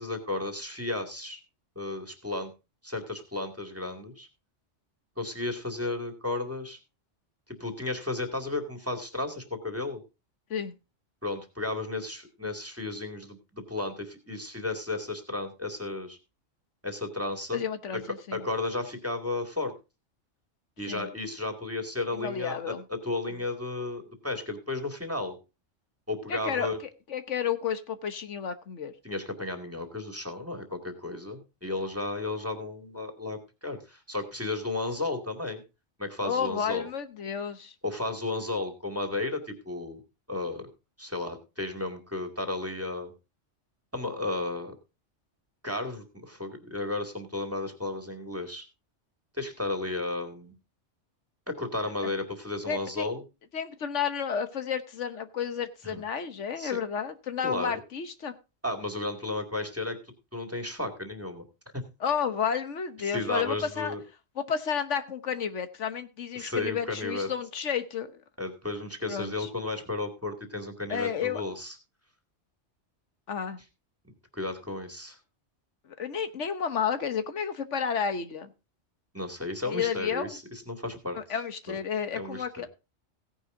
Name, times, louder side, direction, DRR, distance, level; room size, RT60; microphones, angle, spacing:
voice 1, 0.0-1.4 1.8-2.5 2.8-4.3 5.2-6.8 7.5-10.0 11.2-16.2 16.8-17.6 17.9-18.0 18.3-19.7 20.8-25.4 26.1-26.8 29.0-35.6 36.0-36.9 37.8-40.0 40.3-40.7 41.0-43.1 43.9-44.7 45.6-48.7 49.3-50.5 51.5-53.2 55.8-56.0 56.6-56.8 57.4-57.7 58.6-60.0 60.3-61.4 61.7-61.8 63.0-64.0 66.3-67.3 68.4-71.7 74.3-75.2 79.1-81.2 81.7-81.8 82.1-82.6, left 2 dB, 10° right, 5 dB, 2.4 m, -33 dB
voice 2, 17.5-18.4 20.9-21.1 22.1-22.8 26.3-28.9 36.2-37.7 52.7-53.1 53.5-58.3 62.0-63.9 64.4-68.2 69.1-69.5 70.9-71.4 73.3-73.6 76.0-78.5 79.6-80.4 81.1-82.7, left 7 dB, 80° left, 10 dB, 1.4 m, -31 dB
16.5 x 10.0 x 2.7 m, 0.28 s
omnidirectional pair, 1.2 m